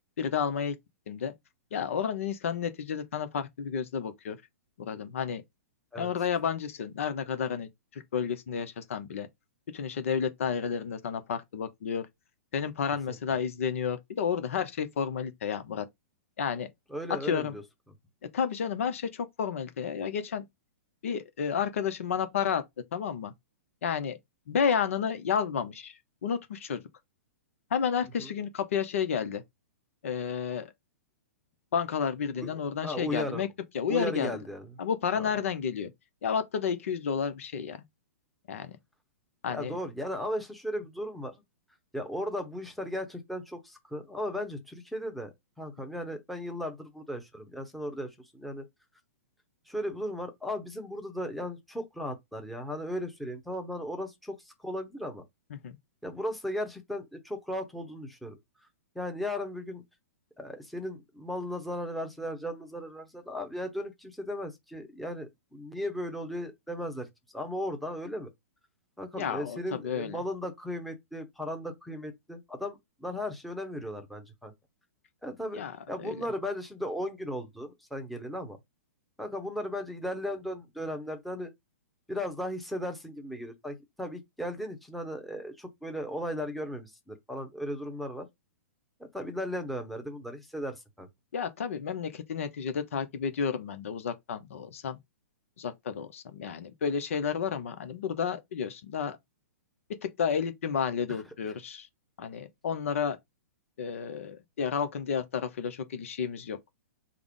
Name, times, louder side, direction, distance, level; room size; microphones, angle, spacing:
voice 1, 0.2-0.8 1.1-1.3 1.7-4.4 4.8-5.4 6.0-9.3 9.7-12.1 12.5-15.9 16.4-16.7 17.1-17.6 18.3-20.4 21.0-22.6 22.9-23.3 23.8-24.2 24.5-26.8 27.7-29.4 30.0-30.7 31.7-33.5 33.7-34.3 34.8-35.9 36.2-37.8 38.5-38.8 39.4-39.8 55.6-55.8 69.2-70.2 75.5-75.7 76.0-76.2 91.3-95.0 95.6-99.2 100.0-101.9 102.2-103.2 103.8-106.6, left 7 dB, 60° left, 0.6 m, -31 dB
voice 2, 16.9-17.6 28.2-28.3 32.4-32.5 32.8-33.5 33.9-34.7 35.2-35.3 39.5-41.4 41.9-48.6 49.7-55.2 56.0-58.4 58.9-59.8 60.4-67.1 67.3-68.3 69.0-74.5 75.2-75.6 75.9-78.6 79.2-81.5 82.1-88.3 89.0-91.1, equal, ahead, 0.9 m, -36 dB
3.5 x 2.0 x 3.6 m
figure-of-eight pair, 110°, 8 cm